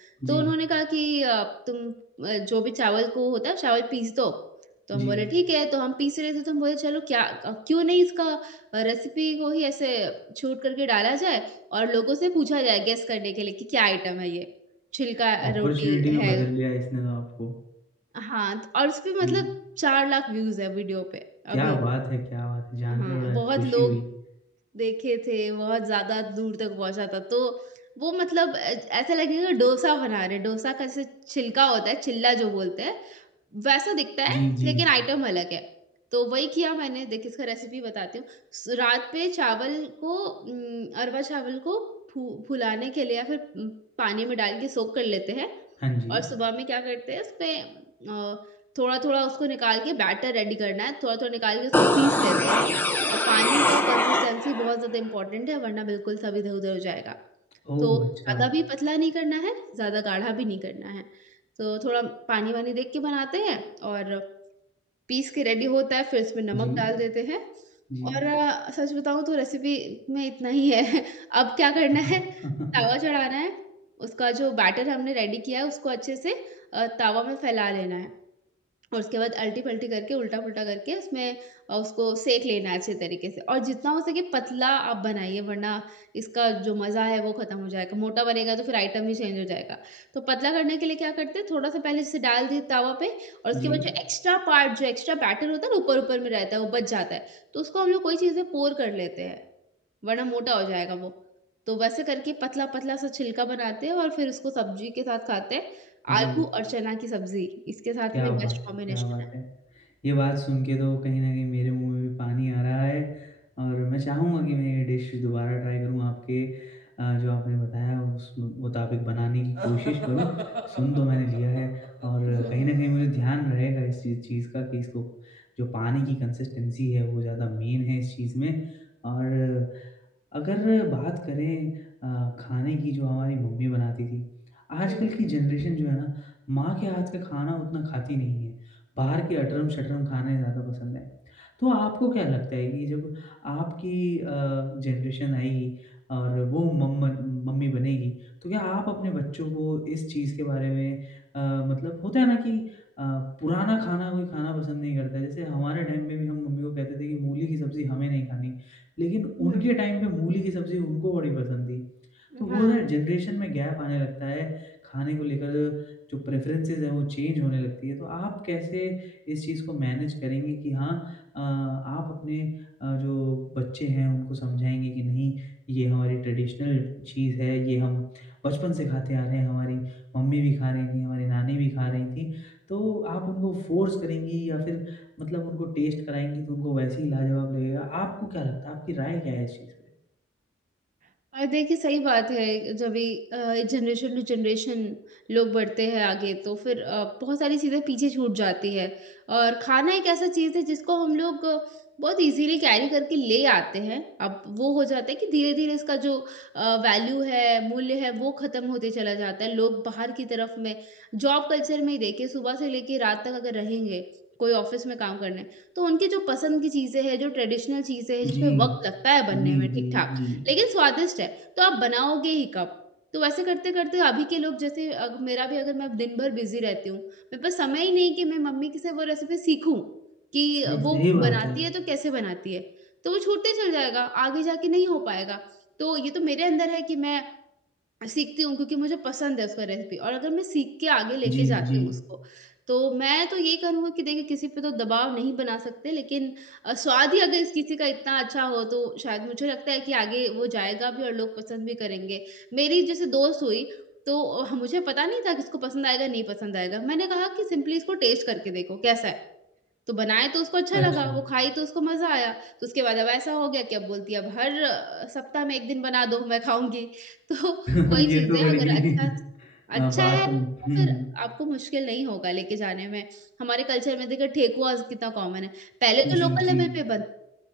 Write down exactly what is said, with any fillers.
तो जी। उन्होंने कहा कि अ, तुम अ, जो भी चावल को होता है चावल पीस दो। तो हम बोले जी। ठीक है, तो हम पीस रहे थे तो हम बोले चलो क्या अ, क्यों नहीं इसका अ, रेसिपी को ही ऐसे शूट करके डाला जाए और लोगों से पूछा जाए गेस करने के लिए कि क्या आइटम है ये? छिलका रोटी अपॉर्च्युनिटी में है। बदल लिया इसने तो आपको। हाँ, त और उसपे मतलब जी। चार लाख व्यूज़ है वीडियो पे क्या अभी। बात है, क्या बात है! जान के हाँ, बड़ा बहुत खुशी हुई। लोग देखे थे, बहुत ज़्यादा दूर तक पहुँचा था। तो वो मतलब अ, ऐसा लगेगा डोसा बना रहे हैं, डोसा का जैसे छिलका होता है, चिल्ला जो बोलते हैं, वैसा दिखता है, जी, जी। लेकिन आइटम अलग है। तो वही किया मैंने, देखिए इसका रेसिपी बताती हूँ। स रात पे चावल को उम, अरवा चावल को फू फुलाने के लिए या फिर उम, पानी में डाल के सोक कर लेते हैं हाँ जी। और सुबह में क्या करते हैं उसपे अ, थोड़ा-थोड़ा उसको निकाल के बैटर रेडी करना है, थोड़ा-थोड़ा निकाल के उसको पीस लेते हैं। और पानी का कंसिस्टेंसी बहुत ज़्यादा इम्पोर्टेंट है वरना बिल्कुल सब इधर-उधर हो जाएगा। तो ओह! अच्छा। ज़्यादा भी पतला नहीं करना है, ज़्यादा गाढ़ा भी नहीं करना है। तो थोड़ा पानी-वानी देख के बनाते हैं और पीस के रेडी होता है, फिर उसमें नमक जी। डाल देते हैं जी। और अ, सच बताऊँ तो रेसिपी में इतना ही है। अब क्या करना है, तवा चढ़ाना है, उसका जो बैटर हमने रेडी किया है उसको अच्छे से अ, तवा में फैला लेना है और उसके बाद अल्टी-पल्टी करके, उल्टा-पुल्टा करके उसमें अ, उसको सेंक लेना है अच्छे तरीके से और जितना हो सके पतला आप बनाइए वरना इसका जो मज़ा है वो खत्म हो जाएगा। मोटा बनेगा तो फिर आइटम ही चेंज हो जाएगा। तो पतला करने के लिए क्या करते हैं, थोड़ा-सा पहले जैसे डाल दिए तवा पे और उसके जी। बाद जो एक्स्ट्रा पार्ट जो एक्स्ट्रा बैटर होता है ना ऊपर-ऊपर में रहता है, वो बच जाता है। तो उसको हम लोग कोई चीज़ में पोर कर लेते हैं, वरना मोटा हो जाएगा वो। तो वैसे करके पतला-पतला सा छिलका बनाते हैं और फिर उसको सब्जी के साथ खाते हैं। आलू जी। और चना की सब्ज़ी, इसके साथ क्या में बेस्ट बात है, क्या कॉम्बिनेशन बात है। है! ये बात सुन के तो कहीं न कहीं मेरे मुँह में भी पानी आ रहा है और मैं चाहूँगा कि मैं ये डिश दोबारा ट्राई करूँ आपके अ, जो आपने बताया उस मुताबिक बनाने की कोशिश करूँ। सुन तो मैंने लिया है और कहीं न कहीं मुझे ध्यान रहेगा इस चीज़ चीज़ का कि इसको जो पानी की कंसिस्टेंसी है वो ज़्यादा मेन है इस चीज़ में। और अगर बात करें अ, खाने की जो हमारी मम्मी बनाती थी, आजकल हुँ। की जनरेशन जो है ना, माँ के हाथ का खाना उतना खाती नहीं है। बाहर के अटरम-शटरम खाने ज़्यादा पसंद है। तो आपको क्या लगता है कि जब आपकी अ, जनरेशन आएगी और वो मम्मन मम्मी बनेगी, तो क्या आप अपने बच्चों को इस चीज़ के बारे में अ, मतलब होता है ना कि अ, पुराना खाना कोई खाना पसंद नहीं करता है। जैसे हमारे टाइम में भी हम मम्मी को कहते थे कि मूली की सब्ज़ी हमें नहीं खानी, लेकिन हुँ। उनके टाइम पे मूली की सब्ज़ी उनको बड़ी पसंद थी। तो वो ना हाँ। जनरेशन में गैप आने लगता है, खाने को लेकर जो प्रेफ़रेंसेस हैं वो चेंज होने लगती है। तो आप कैसे इस चीज़ को मैनेज करेंगे कि हाँ अ, आप अपने अ, जो बच्चे हैं उनको समझाएँगे कि नहीं ये हमारी ट्रेडिशनल चीज़ है, ये हम बचपन से खाते आ रहे हैं, हमारी मम्मी भी खा रही थी, हमारी नानी भी खा रही थी। तो आप उनको फ़ोर्स करेंगी या फिर मतलब उनको टेस्ट कराएँगी तो उनको वैसे ही लाजवाब लगेगा? आपको क्या लगता है? आपकी राय क्या है इस चीज़ पे? और देखिए सही बात है जब भी अ, जनरेशन टू जनरेशन लोग बढ़ते हैं आगे तो फिर अ, बहुत सारी चीज़ें पीछे छूट जाती है और खाना एक ऐसा चीज़ है जिसको हम लोग अ, बहुत इजीली कैरी करके ले आते हैं। अब वो हो जाता है कि धीरे धीरे इसका जो वैल्यू है मूल्य है वो खत्म होते चला जाता है। लोग बाहर की तरफ में जॉब कल्चर में ही देखिए सुबह से लेके रात तक अगर रहेंगे कोई ऑफिस में काम करने तो उनकी जो पसंद की चीज़ें हैं जो ट्रेडिशनल चीज़ें हैं जी। जिसमें वक्त लगता है बनने जी, में जी, ठीक ठाक जी। लेकिन स्वादिष्ट है, तो आप बनाओगे ही कब? तो वैसे करते-करते अभी के लोग जैसे अ, मेरा भी अगर मैं दिन भर बिज़ी रहती हूँ, मेरे पास समय ही नहीं कि मैं मम्मी की से वो रेसिपी सीखूँ, कि सही वो सही बात है। बनाती है तो कैसे बनाती है? तो वो छूटते चल जाएगा, आगे जाके नहीं हो पाएगा। तो ये तो मेरे अंदर है कि मैं सीखती हूँ क्योंकि मुझे पसंद है उसका रेसिपी और अगर मैं सीख के आगे लेके जी, जाती जी। हूँ उसको, तो मैं तो यही करूँगी कि देखिए किसी पे तो दबाव नहीं बना सकते लेकिन अ, स्वाद ही अगर इस किसी का इतना अच्छा हो तो शायद मुझे लगता है कि आगे वो जाएगा भी और लोग पसंद भी करेंगे। मेरी जैसे दोस्त हुई तो अ, मुझे पता नहीं था कि इसको पसंद आएगा, नहीं पसंद आएगा। मैंने कहा कि सिंपली इसको टेस्ट करके देखो कैसा है? तो बनाए तो उसको अच्छा लगा, अच्छा। वो खाई तो उसको मज़ा आया। तो उसके बाद अब ऐसा हो गया कि अब बोलती है अब हर अ, सप्ताह में एक दिन बना दो, मैं खाऊँगी। तो वही ये चीज़ तो है अगर बड़ी अच्छा अ, अच्छा है बात तो फिर हुँ। आपको मुश्किल नहीं होगा लेके जाने में। हमारे कल्चर में देखिए ठेकुआ कितना कॉमन है। पहले तो जी, लोकल जी। लेवल पे बन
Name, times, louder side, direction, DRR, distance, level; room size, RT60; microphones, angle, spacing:
voice 1, 0.3-4.3 4.9-11.4 11.7-14.4 14.9-16.5 18.1-19.5 19.8-21.8 22.9-24.0 24.7-27.5 28.0-33.2 33.5-35.6 36.1-38.2 38.5-41.8 42.1-43.7 44.0-45.5 46.1-47.7 48.0-48.4 48.8-52.7 53.1-57.1 57.8-58.0 58.3-61.0 61.6-64.2 65.1-67.4 68.0-72.2 72.7-73.5 74.0-76.4 76.7-78.1 78.9-81.4 81.7-99.4 100.0-101.1 101.7-105.6 106.1-107.5 107.8-109.0 122.3-122.7 134.9-135.1 159.4-159.7 162.3-162.8 191.3-195.0 195.3-201.6 202.0-214.0 214.4-215.4 215.8-220.1 220.5-221.3 221.6-222.7 223.1-227.0 227.3-229.8 230.3-232.6 233.0-235.4 235.8-237.3 238.0-241.9 242.4-253.7 254.1-259.2 259.9-269.1 269.7-270.3 270.8-277.0, right 3 dB, 40° right, 9 dB, 0.8 m, -26 dB
voice 2, 15.4-17.5 19.2-19.5 21.5-24.0 34.3-34.8 45.8-46.2 57.6-58.4 66.5-66.8 67.9-68.2 93.5-93.8 106.1-106.4 108.1-108.6 108.9-109.4 110.0-113.3 113.6-128.6 129.0-129.9 130.3-131.7 132.0-134.2 134.7-136.1 136.5-138.5 139.0-141.0 141.4-145.7 146.1-148.1 148.4-152.6 153.0-161.8 162.4-165.7 166.1-172.5 172.8-179.8 180.1-189.6 218.2-218.7 219.3-220.4 230.6-231.6 241.2-241.9 260.7-261.2 267.7-269.1 269.7-271.1 276.0-276.7, equal, 40° left, 0 dB, 3.2 m, -27 dB
sound 1, 51.7-54.7 55.0-55.1, left 1 dB, 10° left, 0.9 m, -23 dB
sound 2, 119.6-123.2, right 2 dB, 55° right, 4.0 m, -35 dB
24.0 x 18.0 x 2.9 m, 0.84 s
head